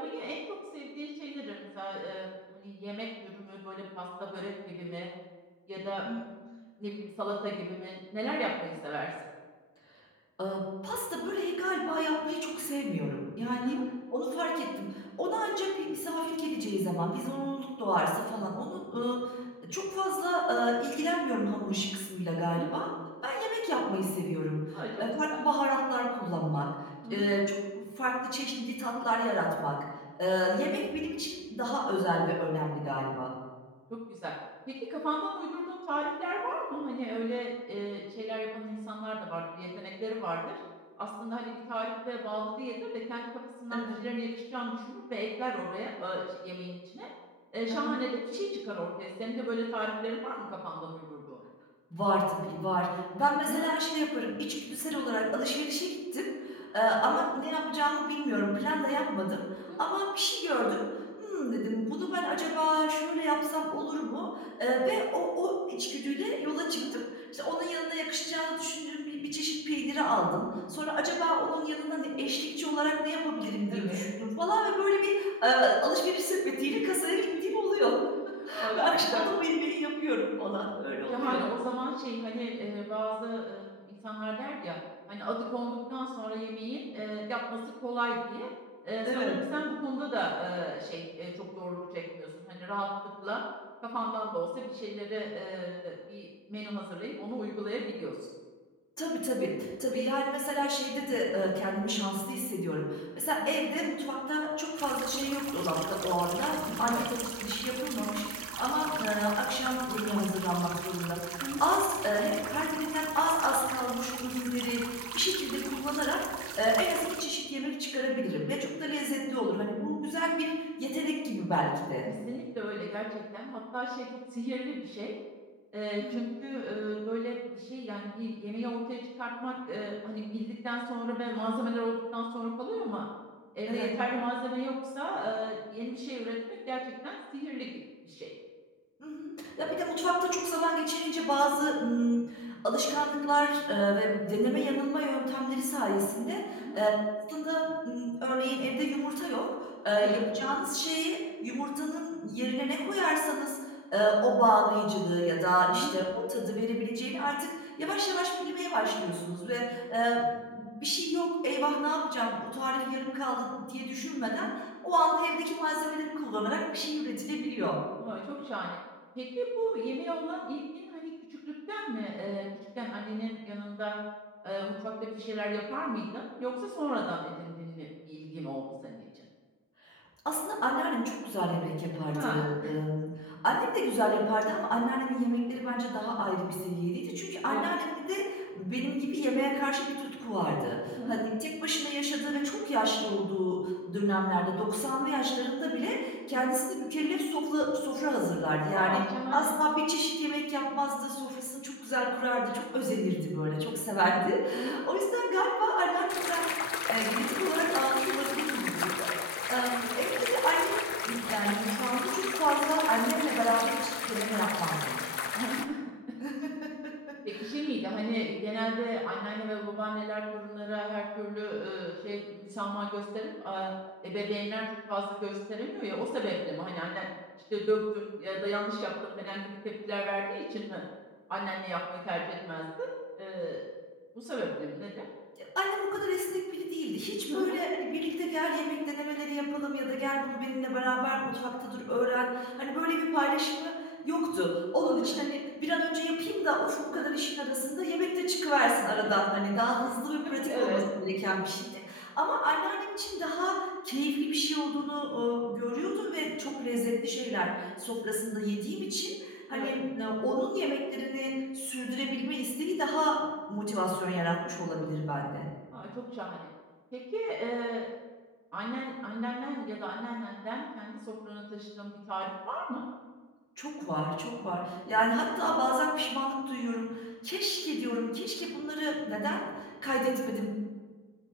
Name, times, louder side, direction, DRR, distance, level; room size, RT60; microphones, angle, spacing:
voice 1, 0.0-5.1 5.7-6.3 6.8-9.3 13.6-13.9 22.6-22.8 24.7-25.0 25.3-25.4 27.0-27.3 34.1-34.3 34.7-40.6 41.0-47.1 47.5-51.4 53.5-53.7 57.1-57.2 59.7-59.9 66.7-67.0 73.7-74.1 77.2-77.3 78.4-79.3 81.1-84.8 85.1-88.5 88.8-92.9 93.2-93.4 93.8-98.2 103.4-103.5 106.8-107.0 111.4-111.6 122.1-125.1 125.7-133.0 133.5-137.7 138.0-138.3 146.6-146.8 150.0-150.3 155.7-155.9 164.2-164.4 168.0-168.8 169.1-172.4 172.7-174.0 174.4-179.2 182.1-182.7 187.5-187.8 191.0-191.2 196.3-196.6 198.7-199.5 204.5-204.9 209.8-210.0 215.3-215.8 217.2-223.7 224.0-227.1 227.5-230.8 231.3-232.9 233.2-233.6 234.1-235.1 237.3-237.6 245.0-245.2 246.9-247.2 250.2-250.8 259.5-259.8 265.7-266.5 266.9-267.9 268.5-272.8, right 1 dB, 10° right, -8 dB, 1.2 m, -36 dB
voice 2, 10.4-13.8 14.1-19.4 19.7-22.9 23.2-26.7 27.1-29.8 30.2-33.3 43.7-44.0 47.7-47.9 51.9-77.9 78.4-81.4 89.0-89.3 99.0-116.2 116.6-122.1 126.0-126.3 133.7-133.9 139.0-146.9 147.3-167.8 179.8-199.0 199.3-206.5 206.9-215.0 216.2-216.9 217.4-217.5 235.6-263.2 263.5-265.5 273.6-280.5, equal, 20° left, -5 dB, 2.3 m, -31 dB
sound 1, 104.8-117.2, right 9 dB, 65° right, 0.4 m, -40 dB
River flow, 206.1-215.7, left 7 dB, 45° left, 0.4 m, -34 dB
10.5 x 5.0 x 4.6 m, 1.4 s
head